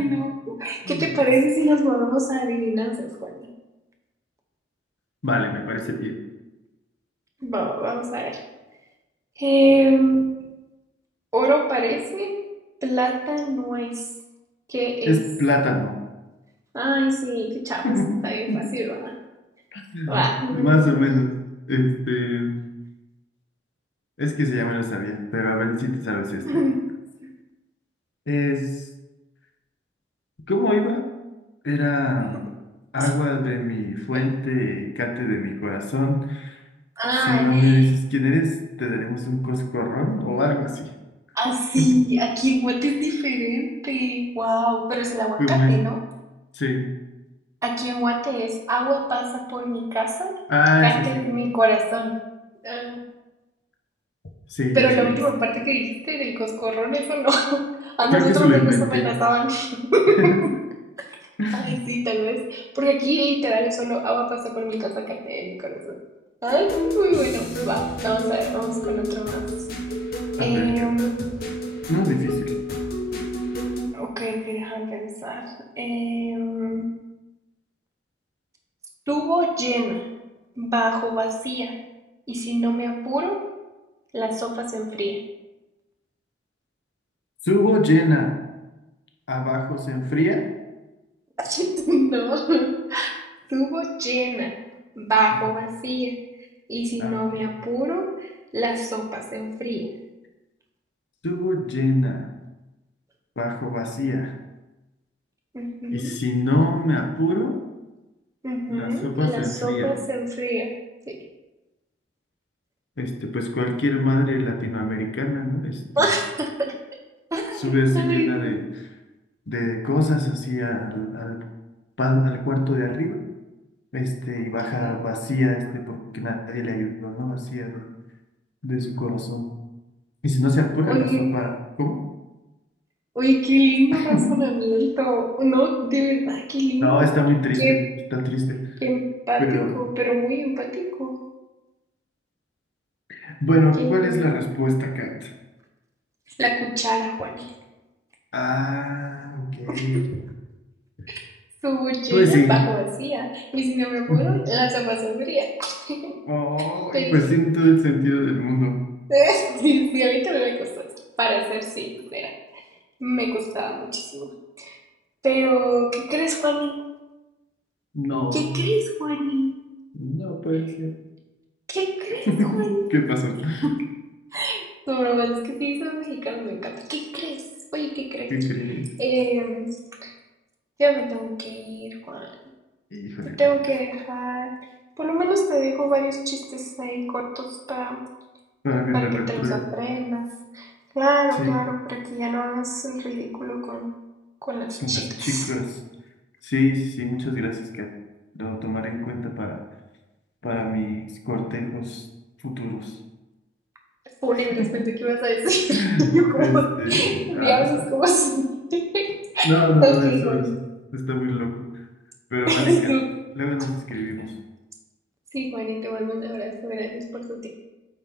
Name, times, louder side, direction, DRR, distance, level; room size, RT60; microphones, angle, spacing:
voice 1, 0.0-3.4 7.4-8.4 9.4-10.3 11.3-12.4 12.8-13.9 14.7-15.2 16.7-17.8 18.2-18.5 18.7-19.1 20.1-20.9 26.4-26.8 34.1-34.3 37.0-37.9 41.3-46.0 47.6-50.3 50.8-52.1 52.6-53.0 54.7-60.5 61.5-66.0 66.4-69.4 70.4-71.1 73.9-76.9 79.1-80.1 80.6-81.7 82.3-83.4 84.1-85.2 91.4-93.1 93.5-94.5 95.0-96.1 96.7-99.9 105.5-106.2 108.4-110.7 116.0-116.7 117.3-118.6 124.7-124.9 130.9-131.3 133.1-137.1 137.6-137.8 138.8-139.4 139.7-141.2 143.8-144.3 146.4-147.5 149.7-149.8 151.1-151.2 151.6-156.1 156.9-157.1 159.1-160.9 161.2-162.3 163.0-164.3 164.6-164.8 165.2-166.8 168.3-169.5 171.7-172.8 173.6-173.7 174.3-177.4 177.7-178.3 179.0-179.8 180.0-180.1 180.8-182.3 183.4-184.5 185.0-188.0 188.9-190.2 190.5-190.7 190.9-193.9 194.5-195.5 204.2-209.5 209.8-210.5 212.5-213.0 215.3-217.5, right 1 dB, 20° right, 1 dB, 0.9 m, -23 dB
voice 2, 0.8-1.2 5.2-6.1 15.1-15.9 17.8-18.2 18.5-18.7 19.7-20.2 20.5-21.3 21.7-22.7 24.2-26.6 28.3-28.7 30.5-31.0 31.6-32.4 32.9-36.5 37.2-38.5 38.8-40.9 41.8-42.0 45.4-45.8 46.6-46.9 50.5-51.3 54.5-55.1 58.1-59.1 60.2-60.4 61.4-61.8 70.4-70.9 71.9-72.5 87.4-88.3 89.3-90.5 97.0-97.5 101.2-102.3 103.4-104.3 105.9-107.6 108.7-109.9 113.0-116.1 117.6-118.6 119.5-121.4 122.0-123.2 123.9-127.9 128.6-129.5 130.2-132.0 133.9-134.3 136.8-137.8 138.1-138.6 139.4-139.8 143.1-145.3 148.3-150.0 152.1-152.6 154.1-154.5 156.3-158.8 167.9-168.7 169.9-170.9 172.3-173.7 178.3-178.9 182.9-183.4 188.6-189.7 191.4-191.5 194.8-195.8 196.4-197.9 198.4-199.6 200.4-202.0 202.4-202.9 204.6-204.8 205.7-207.7 209.4-210.6 210.9-211.6 212.3-212.9 213.4-214.3, left 1 dB, 80° left, 4 dB, 0.9 m, -23 dB
sound 1, 66.5-73.9, equal, 55° left, 1.1 m, -29 dB
8.8 x 3.7 x 4.5 m, 1.0 s
head